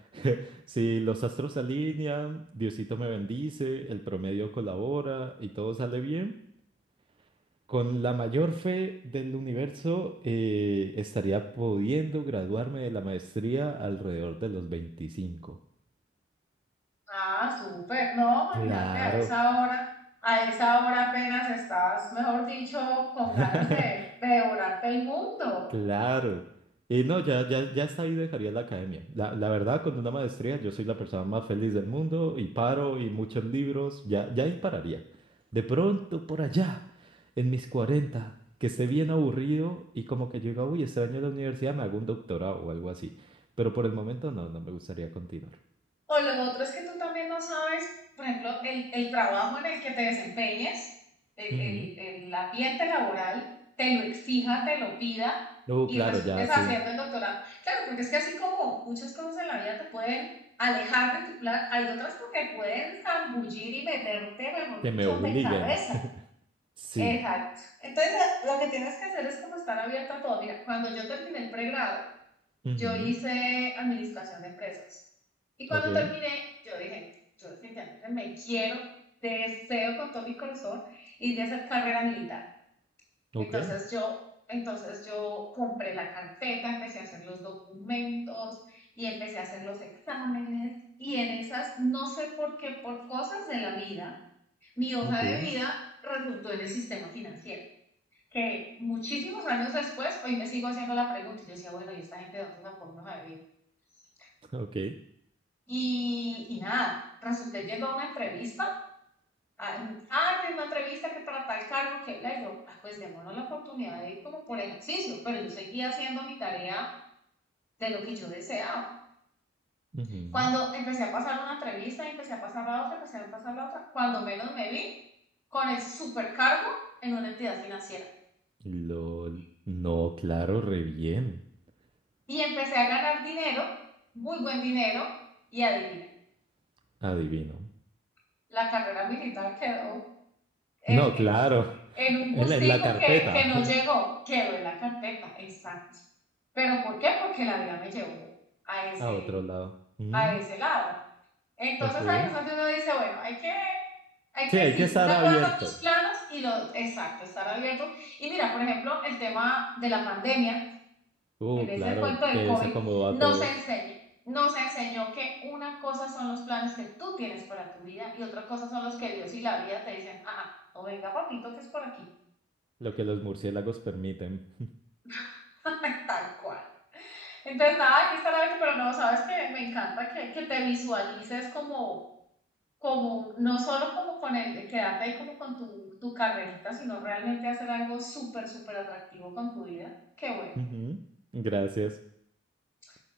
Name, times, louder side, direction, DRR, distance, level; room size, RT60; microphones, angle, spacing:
voice 1, 0.1-6.3 7.7-15.6 18.6-19.3 23.3-24.1 25.7-26.4 26.9-35.0 35.5-38.3 38.6-45.5 51.5-51.9 55.7-56.7 64.8-65.8 66.8-67.1 72.6-73.1 75.7-76.1 83.3-83.8 95.0-95.5 104.5-104.9 119.9-120.4 128.6-131.4 137.0-137.7 140.9-143.7 149.0-149.7 150.0-150.4 151.8-152.3 154.5-155.7 161.4-163.5 172.8-174.7 190.6-191.0 191.3-192.0, right 3 dB, 30° right, 7 dB, 0.4 m, -30 dB
voice 2, 17.1-19.9 20.2-25.7 46.1-47.8 48.2-50.8 51.4-53.4 53.8-55.4 55.9-60.3 60.6-66.0 67.0-72.0 72.8-75.0 75.7-77.1 77.4-78.8 79.2-82.4 83.4-84.1 84.5-90.7 91.0-94.1 94.8-95.8 96.0-97.6 98.3-103.4 105.7-108.7 109.6-116.9 117.8-118.9 120.3-124.9 125.5-128.1 132.3-133.7 134.1-135.1 135.5-136.0 138.5-140.0 140.8-141.3 142.0-145.8 146.5-148.3 148.6-149.4 150.1-150.9 151.6-153.8 154.3-155.5 155.8-160.6 161.6-162.7 163.1-163.9 164.3-170.5 170.7-171.9 175.0-176.6 176.9-182.0 182.8-189.9 190.2-190.5, left 1 dB, 15° left, -3 dB, 3.1 m, -31 dB
9.6 x 6.5 x 5.6 m, 0.70 s
head